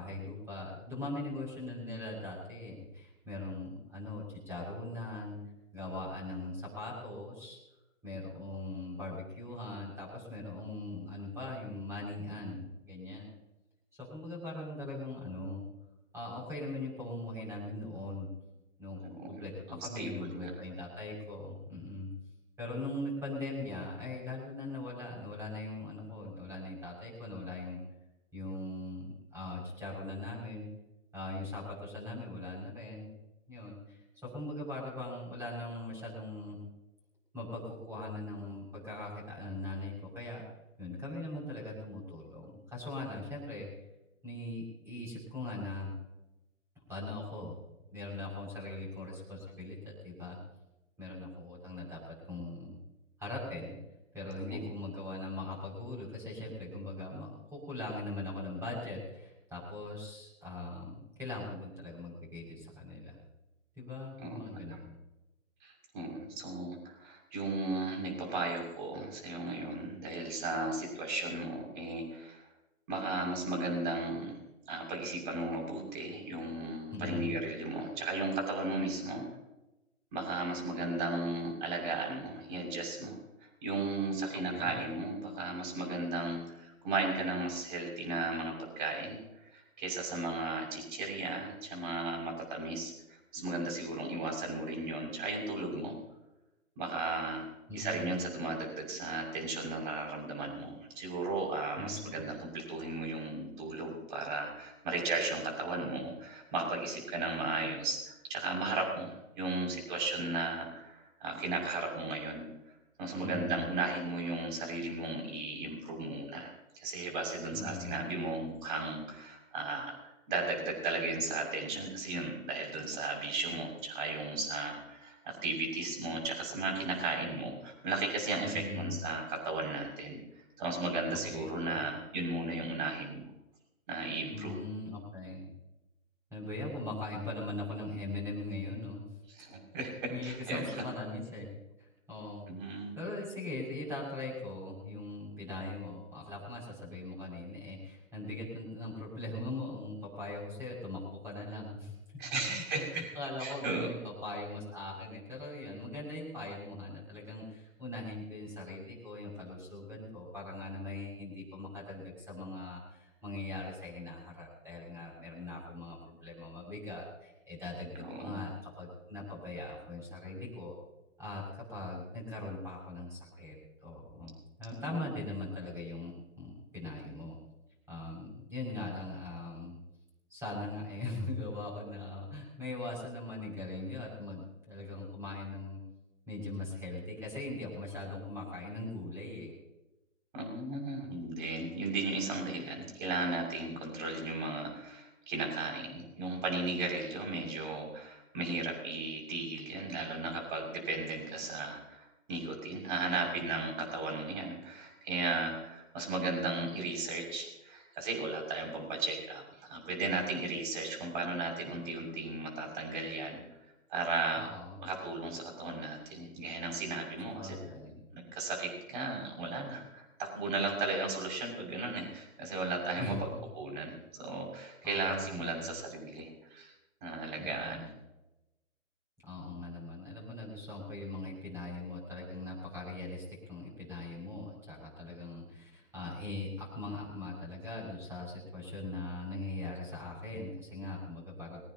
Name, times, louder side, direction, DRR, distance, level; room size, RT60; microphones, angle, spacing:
voice 1, 0.0-5.4 5.7-7.6 8.0-13.3 14.0-15.6 16.1-18.3 18.8-19.1 19.4-22.1 22.6-27.8 28.3-30.7 31.1-33.1 33.5-36.6 37.3-40.4 40.8-43.7 44.2-45.9 46.9-47.6 47.9-50.4 51.0-52.7 53.2-53.7 54.1-63.2 63.8-65.0 76.9-77.3 84.5-84.8 97.7-98.1 101.8-102.2 113.2-113.6 117.5-118.4 128.4-128.9 131.3-131.8 134.3-135.5 136.3-139.1 139.4-139.5 140.1-141.5 141.8-151.9 152.4-170.7 171.2-173.5 173.8-177.4 177.9-179.8 180.3-185.8 186.3-189.5 214.4-214.8 217.4-218.0 223.0-223.4 224.8-225.7 227.4-227.9 229.2-241.6, left 2 dB, 5° right, -3 dB, 6.2 m, -41 dB
voice 2, 19.0-19.4 19.7-20.5 54.5-54.6 64.2-64.8 65.6-72.5 72.9-74.3 74.6-79.2 80.1-95.9 96.8-97.5 97.7-112.4 113.0-133.2 133.9-134.5 139.3-140.8 142.5-143.0 152.2-153.0 153.4-153.9 168.0-168.4 174.7-175.0 190.3-213.4 213.9-214.5 214.8-217.8 218.1-223.3 223.5-226.7 227.0-227.9, right 2 dB, 40° right, 1 dB, 6.4 m, -36 dB
22.0 x 19.0 x 2.9 m, 0.98 s
figure-of-eight pair, 135°, 40 cm